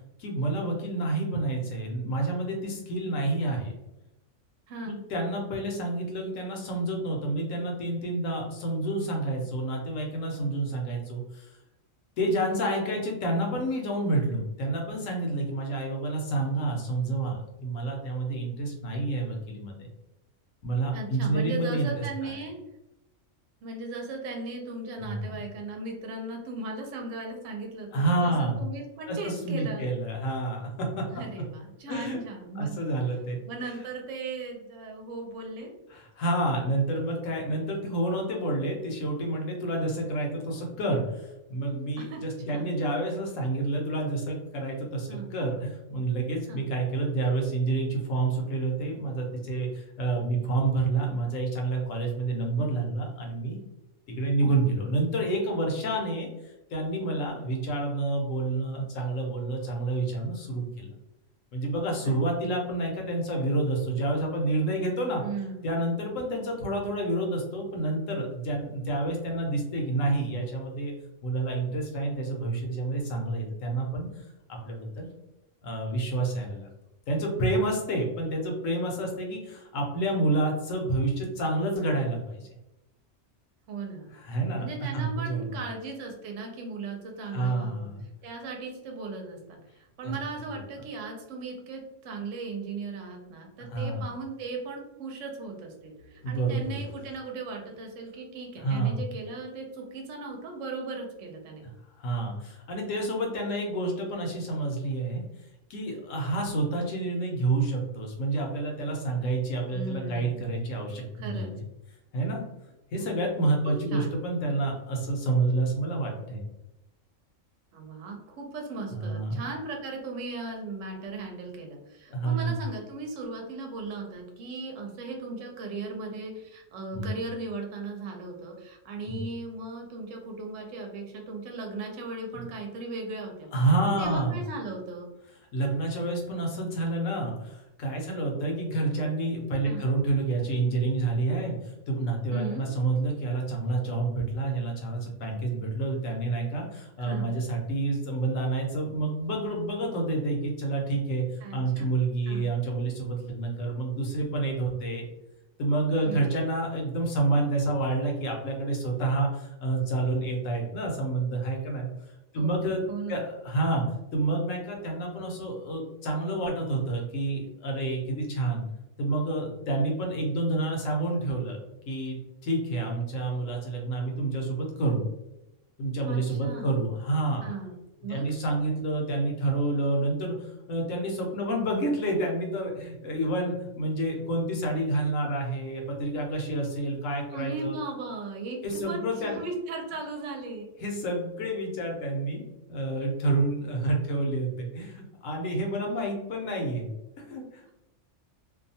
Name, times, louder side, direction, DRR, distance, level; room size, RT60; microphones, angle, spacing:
voice 1, 0.2-3.7 4.8-11.6 12.2-19.9 20.6-21.9 22.2-22.3 25.0-25.4 27.9-28.7 29.1-31.1 31.9-32.2 32.6-33.7 35.9-53.6 54.1-60.9 61.5-65.2 65.6-70.9 71.2-74.1 74.5-75.1 75.6-76.7 77.1-82.5 84.1-84.7 84.9-85.5 87.3-88.0 90.0-90.1 90.4-90.6 93.7-94.1 96.2-96.9 98.6-99.0 102.0-105.2 105.7-111.6 112.1-112.4 112.9-116.4 118.9-119.4 122.1-122.6 126.9-127.1 129.1-129.2 132.3-132.5 133.5-134.5 135.5-141.5 141.9-155.1 155.6-161.9 162.3-163.8 164.1-168.6 169.0-171.6 171.9-172.2 172.4-175.0 175.8-177.4 178.1-187.8 188.6-189.4 190.8-196.9 197.2-197.7, right 2 dB, 75° left, 1 dB, 1.1 m, -29 dB
voice 2, 4.7-5.0 20.9-22.6 23.6-28.3 28.6-29.9 31.1-33.0 33.5-35.7 42.0-42.2 42.5-42.6 45.1-45.3 46.5-46.7 62.0-62.2 65.2-65.7 83.7-84.2 84.6-87.9 88.2-101.7 109.7-110.5 111.1-111.5 113.0-113.2 113.7-114.2 117.7-133.5 134.0-135.1 139.7-139.9 142.3-142.7 147.0-147.3 151.4-151.9 152.3-152.5 156.0-156.3 162.4-162.6 162.9-163.2 176.0-176.8 177.4-178.3 187.3-188.6 188.9-190.7, right 3 dB, 75° right, 1 dB, 0.9 m, -37 dB
2.6 x 2.3 x 2.7 m, 0.91 s
omnidirectional pair, 1.4 m